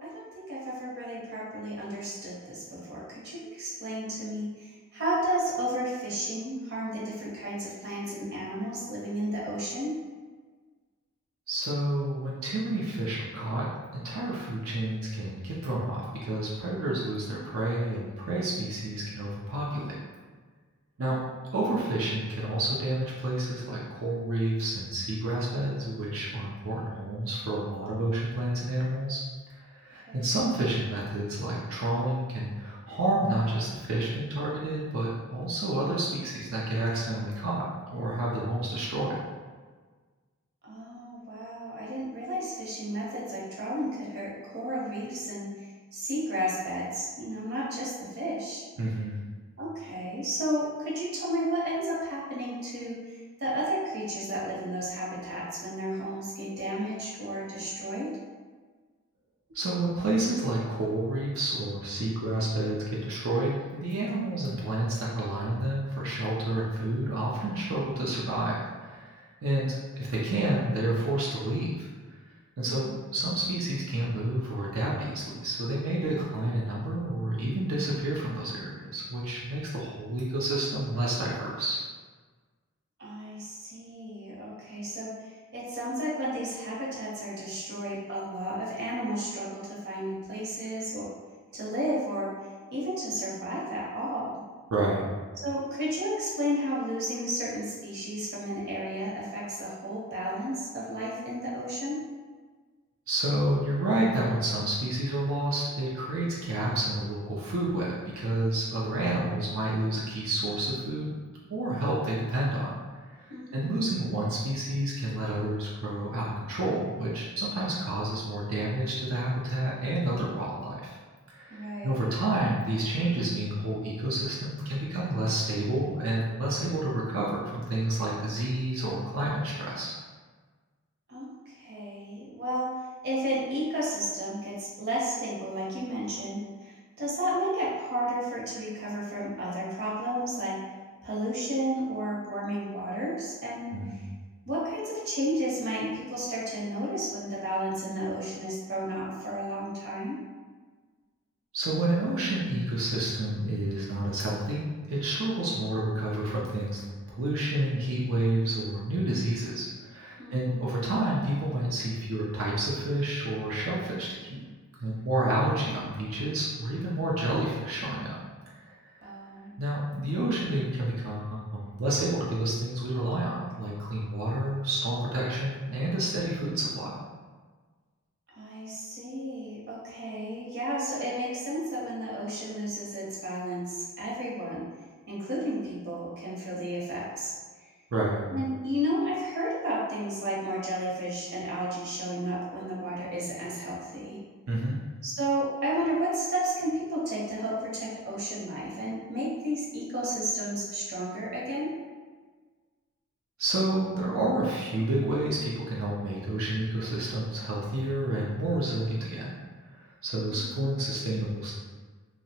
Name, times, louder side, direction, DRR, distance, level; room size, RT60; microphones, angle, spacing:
voice 1, 0.0-9.9 21.1-21.2 30.0-30.3 40.6-48.6 49.6-58.1 72.6-73.0 83.0-91.1 91.5-92.3 92.7-94.4 95.4-102.0 113.3-113.9 121.5-122.1 131.1-132.7 133.0-140.6 141.0-143.7 144.5-150.2 160.2-160.8 169.0-169.5 178.3-184.6 185.1-187.3 188.3-194.2 195.0-201.7 210.1-210.7, equal, 55° right, -5 dB, 0.7 m, -33 dB
voice 2, 11.5-19.9 21.0-21.2 21.5-29.2 29.5-39.2 48.8-49.2 59.5-71.9 72.6-81.8 94.7-95.1 103.1-111.2 111.5-112.8 113.1-120.9 121.3-130.0 143.7-144.0 151.5-156.8 157.1-168.2 168.6-168.7 169.6-177.0 187.9-188.3 194.5-194.8 203.4-209.4 209.7-211.5, right 1 dB, 90° right, -4 dB, 0.5 m, -30 dB
2.7 x 2.0 x 2.8 m, 1.4 s
head